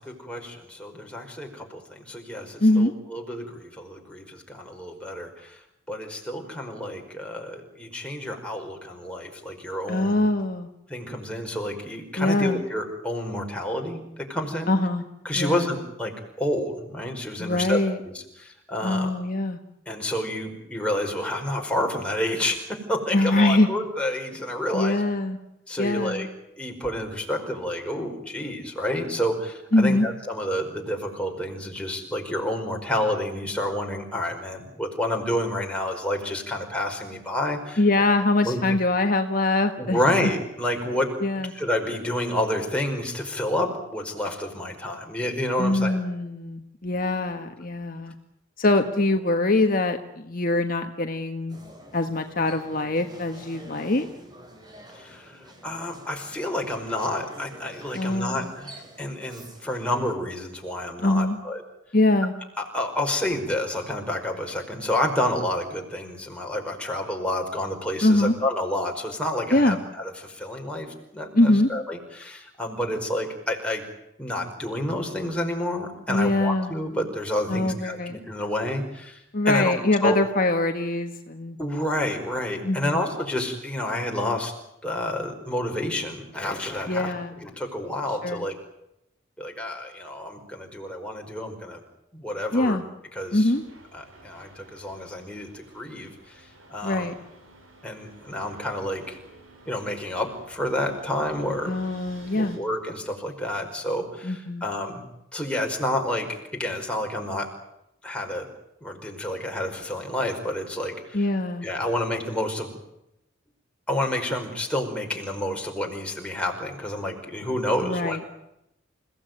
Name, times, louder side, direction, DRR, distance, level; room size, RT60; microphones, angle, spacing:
voice 1, 0.0-10.2 10.9-14.7 15.2-17.8 18.1-19.1 19.8-25.0 25.7-26.3 26.6-37.8 38.4-38.6 39.8-41.1 41.5-46.0 54.9-61.6 62.6-73.8 74.2-79.7 80.0-80.2 81.6-84.5 84.8-88.5 89.4-91.8 92.1-92.8 93.1-93.5 93.9-97.1 97.8-99.2 99.7-101.8 102.3-105.0 105.3-107.5 108.0-108.5 108.8-111.2 111.6-112.7 113.9-118.4, left 1 dB, 5° left, 1 dB, 5.0 m, -29 dB
voice 2, 2.6-2.9 9.9-10.7 12.2-12.6 14.7-15.0 15.3-15.8 17.4-18.0 18.8-19.6 23.1-23.7 24.7-25.4 25.8-26.3 29.7-30.1 37.8-40.0 41.2-41.5 45.6-48.1 48.6-51.6 51.9-54.1 57.9-58.5 61.0-61.4 61.9-62.3 68.0-68.3 69.5-69.8 71.3-71.7 76.1-76.7 77.5-78.2 79.3-81.6 82.6-83.0 86.9-87.3 88.2-88.4 92.5-92.8 93.3-93.6 96.8-97.1 101.7-102.6 104.2-104.6 111.1-111.7 117.8-118.2, left 2 dB, 45° left, 5 dB, 1.5 m, -23 dB
sound 1, 51.5-60.1, equal, 20° right, 4.7 m, -47 dB
sound 2, 93.4-102.6, right 1 dB, 85° right, 7.7 m, -51 dB
29.5 x 17.5 x 9.4 m, 0.84 s
head